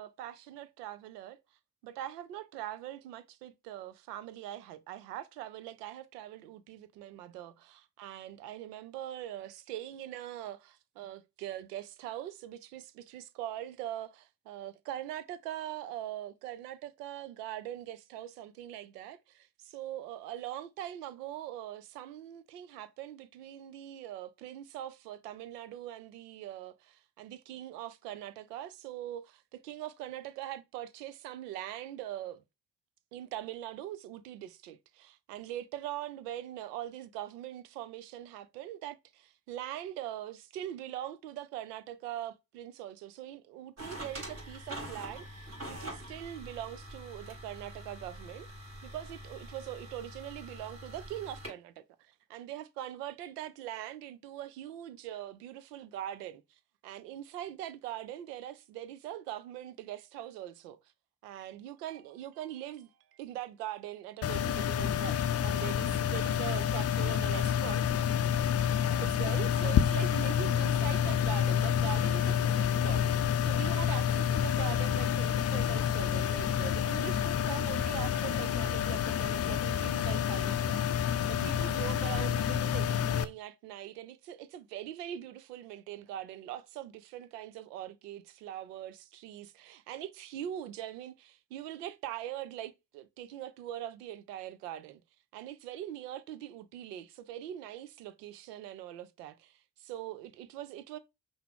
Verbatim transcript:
a passionate traveler, but I have not traveled much with the family. I ha I have traveled, like I have traveled Ooty with my mother, and I remember uh, staying in a, uh gu- guest house, which was which was called the uh, Karnataka uh, Karnataka Garden Guest House, something like that. So uh, a long time ago, uh, something happened between the uh, Prince of uh, Tamil Nadu and the uh, and the King of Karnataka. So the king of Karnataka had purchased some land uh, in Tamil Nadu's Ooty district. And later on, when uh, all this government formation happened, that land uh, still belonged to the Karnataka prince also. So in Ooty, there is a piece of land which is still belongs to the Karnataka government because it it was it originally belonged to the king of Karnataka, and they have converted that land into a huge, uh, beautiful garden. And inside that garden, there is there is a government guest house also, and you can you can live in that garden at a very minimal price. And there is there is a cafe and a restaurant as well. So it's like living inside that garden. That garden is a food stall. So we had access to the garden like twenty-four by seven. Like uh, the tourists would come only after like nine o'clock or ten o'clock and leave by five o'clock. But people roam around even in the evening at night, and it's a, it's a very very beautiful maintained garden. Lots of different kinds of orchids, flowers, trees, and it's huge. I mean, you will get tired like t- taking a tour of the entire garden. And it's very near to the Ooty Lake, so very nice location and all of that. So it, it was it was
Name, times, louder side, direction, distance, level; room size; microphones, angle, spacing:
voice 1, 0.0-1.4 1.8-32.4 33.1-51.7 52.0-56.4 56.8-60.8 61.2-68.1 68.9-95.0 95.3-101.0, right 12 dB, 75° right, 0.6 m, -42 dB
sound 1, 43.8-51.5, right 1 dB, 35° right, 2.0 m, -45 dB
sound 2, 64.2-83.2, left 9 dB, 35° left, 0.5 m, -29 dB
5.6 x 2.0 x 3.6 m
figure-of-eight pair, 45°, 48 cm